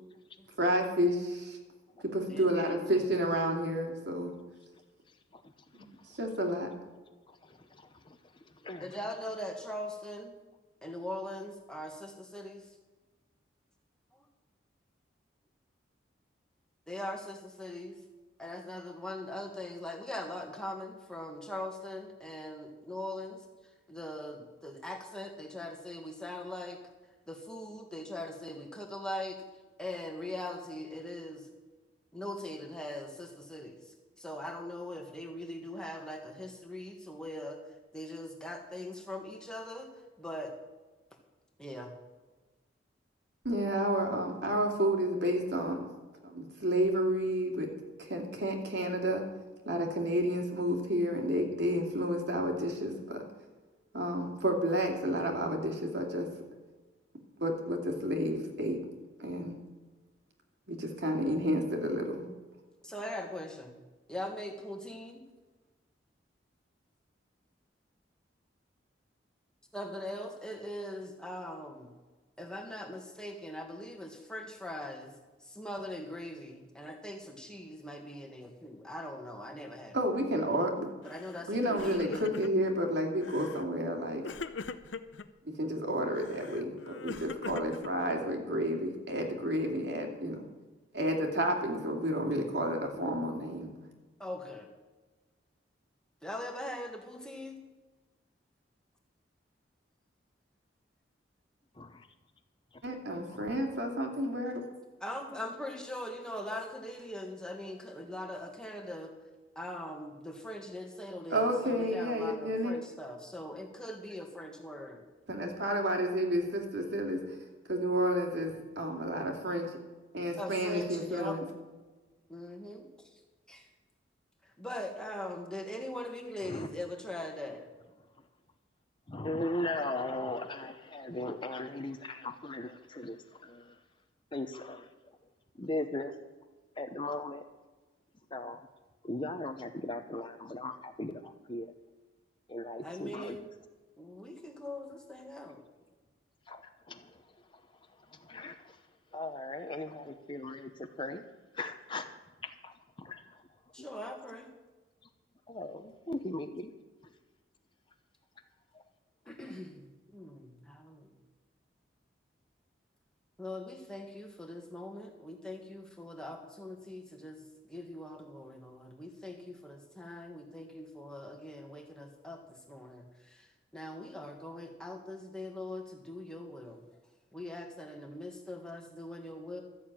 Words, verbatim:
fried fish. People do a lot of fishing around here, so it's just a lot. Did y'all know that Charleston and New Orleans are sister cities? They are sister cities, and that's another one of the other things. Like, we got a lot in common from Charleston and New Orleans. The the accent, they try to say we sound alike. The food, they try to say we cook alike. And reality, it is notated as sister cities. So I don't know if they really do have like a history to where they just got things from each other, but yeah. Yeah, our um, our food is based on slavery with can, can Canada. A lot of Canadians moved here and they, they influenced our dishes, but um, for blacks, a lot of our dishes are just what, what the slaves ate, and we just kind of enhanced it a little. So I got a question. Y'all make poutine? Something else? It is, um, if I'm not mistaken, I believe it's French fries smothered in gravy, and I think some cheese might be in there too. I don't know. I never had. Oh, we can order. But I know that's. We don't really cook it here, but like we go somewhere, like you can just order it that way. But we just call it fries with gravy. Add the gravy. Add you know, add the toppings. So we don't really call it a formal name. Okay. Y'all ever had the poutine? In France or something weird? I'm, I'm pretty sure, you know, a lot of Canadians, I mean, a lot of uh, Canada, um, the French didn't settle there. Okay, so they got yeah, a lot of French stuff. So it could be a French word. And that's probably why they say they're sister cities, because New Orleans is um, a lot of French and oh, Spanish influence. Yeah. Mm-hmm. But um, did any one of you ladies ever try that? No, I haven't. And ladies, I'm pulling up to this uh, place of business at the moment. So y'all don't have to get off the line, but I'm gonna have to get off here. In like I two mean, weeks. We can close this thing out. All right. Anybody feel ready to pray? Sure, I pray. Oh, thank you, Mickey. Lord, we thank you for this moment. We thank you for the opportunity to just give you all the glory, Lord. We thank you for this time. We thank you for, again, waking us up this morning. Now, we are going out this day, Lord, to do your will. We ask that in the midst of us doing your will,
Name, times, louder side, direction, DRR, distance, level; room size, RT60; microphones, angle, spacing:
voice 1, 0.6-1.6 2.0-4.3 5.7-5.8 6.2-6.7 43.4-45.8 46.2-47.7 48.0-49.2 49.7-53.2 53.9-56.3 57.4-58.8 59.2-59.6 60.7-62.3 79.9-80.9 81.5-84.3 85.4-90.4 90.9-93.7 102.8-104.6 111.3-112.7 115.3-117.2 117.7-119.7 120.1-121.4, equal, 65° right, 2 dB, 2.4 m, -31 dB
voice 2, 2.3-3.1 8.8-10.3 10.8-12.8 14.1-14.3 16.9-18.0 18.4-23.4 23.9-26.8 27.3-29.4 29.8-31.5 32.1-37.6 37.9-39.9 40.2-40.6 41.6-42.0 62.8-63.8 64.1-65.2 69.7-71.9 72.4-75.1 75.4-80.0 81.0-82.4 94.2-94.7 96.2-97.6 105.0-109.1 109.5-115.1 120.4-121.4 122.3-123.2 123.5-123.7 124.4-127.7 142.8-143.5 144.0-145.6 153.7-154.5 159.3-161.2 163.4-176.8 177.3-179.6, left 1 dB, 5° left, 2 dB, 1.5 m, -41 dB
voice 3, 7.3-8.2 8.6-8.9 101.8-102.1 126.5-126.7 129.1-133.7 134.3-134.9 135.6-136.1 136.8-137.4 138.3-138.6 139.0-141.7 142.5-143.4 146.5-147.1 148.2-148.8 149.1-151.2 151.5-152.1 152.4-153.2 153.8-153.9 155.5-156.7, left 2 dB, 25° left, 8 dB, 0.7 m, -38 dB
Crying sobbing, 81.1-81.4 81.7-82.7 83.2-83.7 84.2-85.3 86.2-88.4, left 4 dB, 85° left, 0.7 m, -42 dB
13.0 x 7.1 x 8.8 m, 1.3 s
head